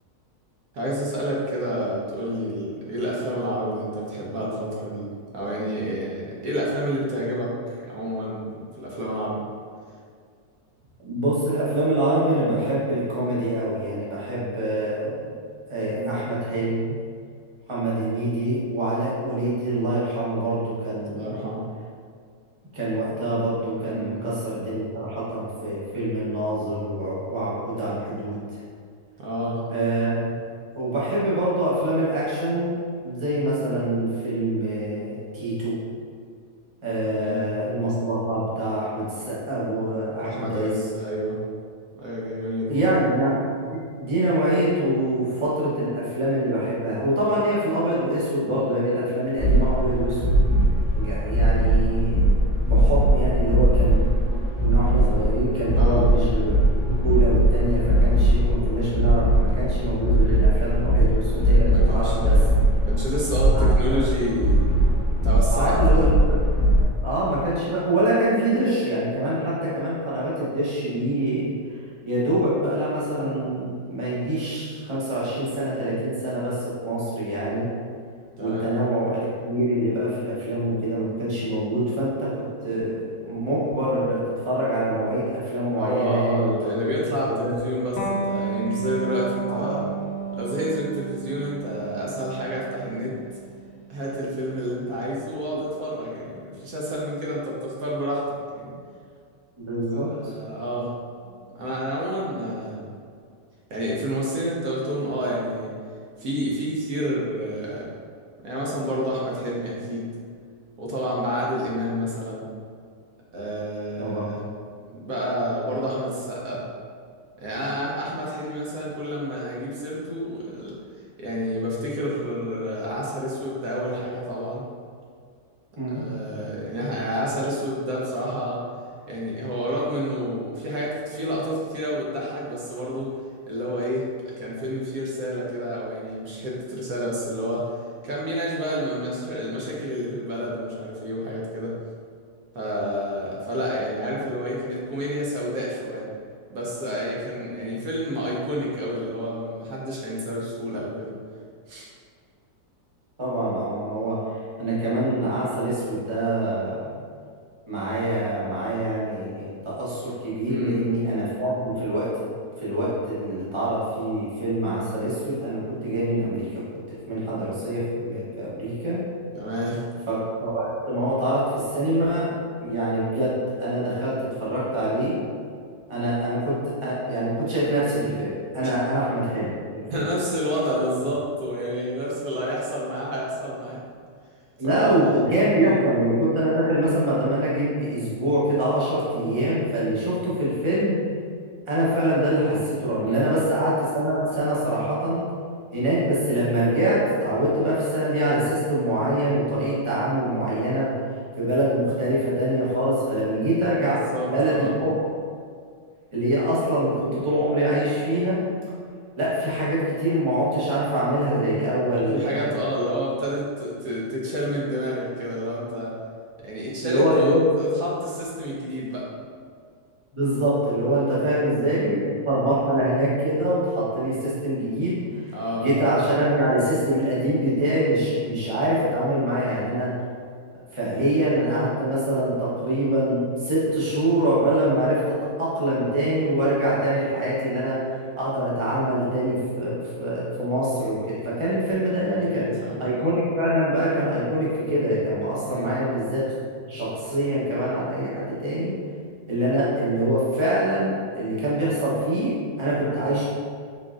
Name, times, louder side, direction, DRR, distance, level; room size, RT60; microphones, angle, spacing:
voice 1, 0.7-5.1 5.3-7.5 7.8-9.4 15.8-16.2 21.0-21.6 23.8-24.2 29.2-29.6 37.0-37.5 40.2-41.4 42.0-42.8 49.3-49.6 55.7-56.1 61.7-62.6 62.9-64.7 65.2-65.8 78.4-78.9 85.8-89.8 90.3-93.2 93.9-98.8 99.9-100.9 101.2-102.8 103.7-105.7 106.2-107.9 108.4-110.1 110.8-112.4 113.3-114.4 114.9-116.6 117.4-120.8 121.2-124.6 125.8-128.6 129.1-133.1 133.5-137.8 138.0-141.7 142.5-146.1 146.5-151.1 151.7-151.9 160.4-160.8 169.3-169.8 178.6-178.7 179.9-183.8 184.6-185.1 185.6-185.8 193.0-193.3 203.8-204.7 211.9-215.9 216.4-219.1 221.1-221.9 225.3-225.7 242.3-242.8 245.5-245.7, equal, 70° right, -4 dB, 1.2 m, -29 dB
voice 2, 11.0-15.3 15.7-16.9 17.7-21.4 22.7-28.4 29.7-30.4 30.7-32.7 33.0-35.7 36.8-40.7 42.7-43.3 43.7-50.2 50.9-52.3 52.6-54.0 54.6-62.4 63.5-63.7 65.5-66.4 67.0-71.5 72.0-77.7 78.4-82.3 82.6-84.2 84.4-86.9 87.4-87.5 89.5-89.8 99.6-100.1 114.0-114.3 125.8-126.1 153.2-156.9 157.7-162.3 162.6-166.6 167.1-169.0 170.1-172.3 172.6-175.2 175.9-180.0 184.6-191.0 191.7-195.2 195.7-200.9 201.4-204.0 204.3-205.0 206.1-208.4 209.2-212.5 216.8-217.6 220.1-229.9 230.7-237.8 238.2-242.4 242.8-246.3 246.6-248.7 249.3-252.3 252.6-253.2, right 1 dB, 25° right, -8 dB, 0.8 m, -24 dB
sound 1, 49.4-66.8, right 1 dB, 35° left, 1.1 m, -20 dB
Electric guitar, 88.0-95.1, right 5 dB, 65° left, 1.0 m, -32 dB
3.9 x 3.5 x 2.5 m, 2.1 s
omnidirectional pair, 1.7 m